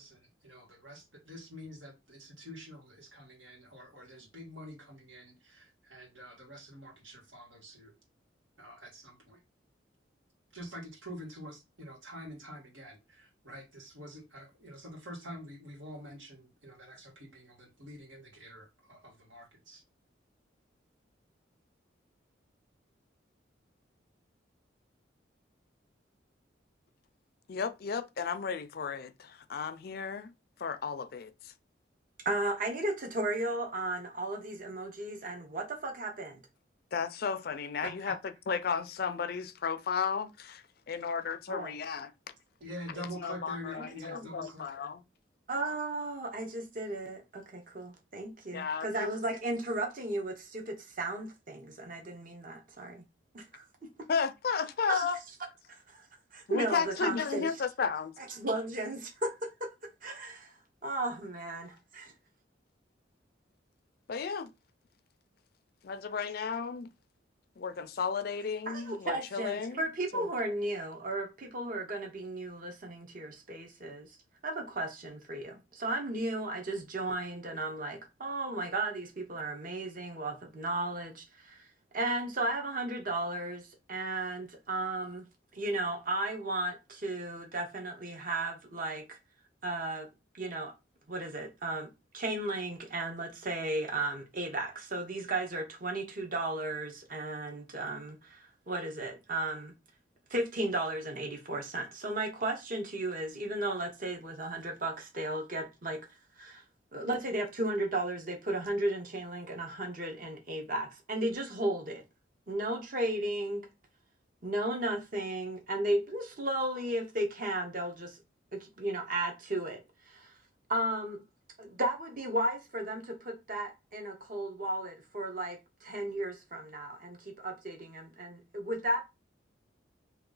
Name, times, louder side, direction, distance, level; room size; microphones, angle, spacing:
voice 1, 0.0-7.9 8.6-9.4 10.5-19.8 37.8-38.2 42.6-44.7, equal, 85° right, 1.9 m, -46 dB
voice 2, 27.5-30.3 30.6-31.3 36.9-38.2 38.5-42.1 43.2-45.0 48.5-49.1 54.1-55.2 56.5-58.1 64.1-64.5 65.8-66.9 67.6-69.8 70.1-70.3, left 6 dB, 55° left, 0.4 m, -34 dB
voice 3, 32.2-36.4 41.5-41.7 43.8-44.3 45.5-53.0 53.3-53.6 54.9-55.1 55.7-56.1 56.3-57.6 58.2-59.7 60.0-60.5 60.8-62.1 68.7-74.1 74.4-81.7 81.9-89.2 89.6-90.1 90.3-90.7 91.1-91.9 92.1-99.7 100.3-106.1 106.4-106.6 106.9-112.0 112.5-113.7 114.4-118.2 118.5-119.8 120.1-120.3 120.7-121.2 121.6-129.0, right 1 dB, 45° right, 0.8 m, -35 dB
3.0 x 2.9 x 3.8 m
head